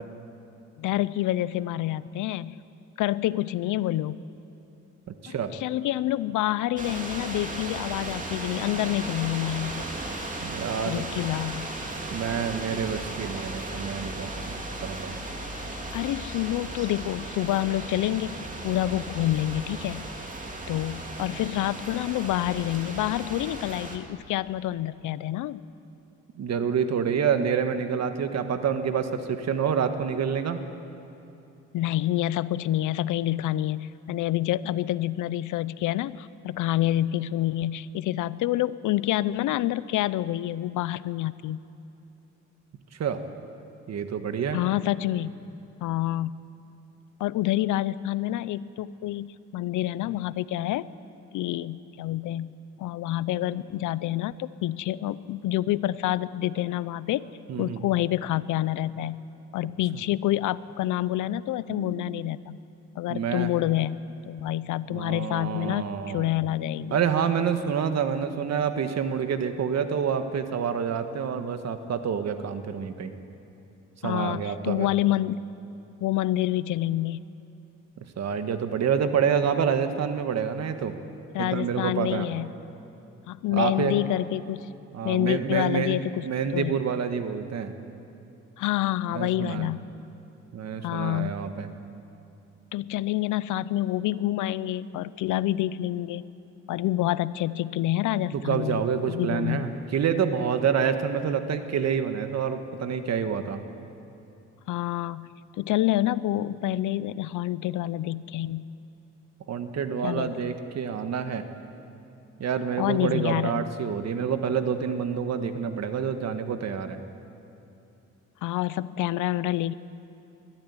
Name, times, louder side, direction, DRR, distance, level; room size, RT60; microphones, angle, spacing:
voice 1, 0.8-2.6 3.0-4.2 5.3-9.9 10.9-11.6 15.9-20.1 20.7-25.6 31.7-41.6 44.5-45.3 45.8-46.4 47.2-50.9 51.3-52.5 52.8-57.2 57.6-59.2 59.5-62.6 63.0-67.0 74.0-75.4 76.0-77.3 81.3-82.5 83.3-84.7 85.0-86.3 86.5-86.7 88.6-89.8 90.8-91.4 92.7-96.2 96.7-99.7 104.7-105.3 105.6-108.8 110.0-110.5 112.8-113.7 118.4-119.7, left 14 dB, 80° left, 18 dB, 0.6 m, -27 dB
sound 1, 6.8-24.0, right 2 dB, 25° right, 2.8 m, -36 dB
voice 2, 10.4-11.0 12.1-15.2 26.4-30.6 43.0-43.2 43.9-44.6 57.5-57.8 61.7-62.2 63.1-63.5 64.9-66.3 66.9-73.1 74.0-74.9 78.0-80.9 81.4-82.3 83.5-83.9 84.9-86.0 86.2-87.7 89.1-89.7 90.5-91.7 98.3-103.6 109.5-111.5 112.4-117.0, right 7 dB, 60° right, 8 dB, 1.6 m, -28 dB
21.5 x 14.0 x 9.7 m, 2.8 s
cardioid pair, 90°, 30 cm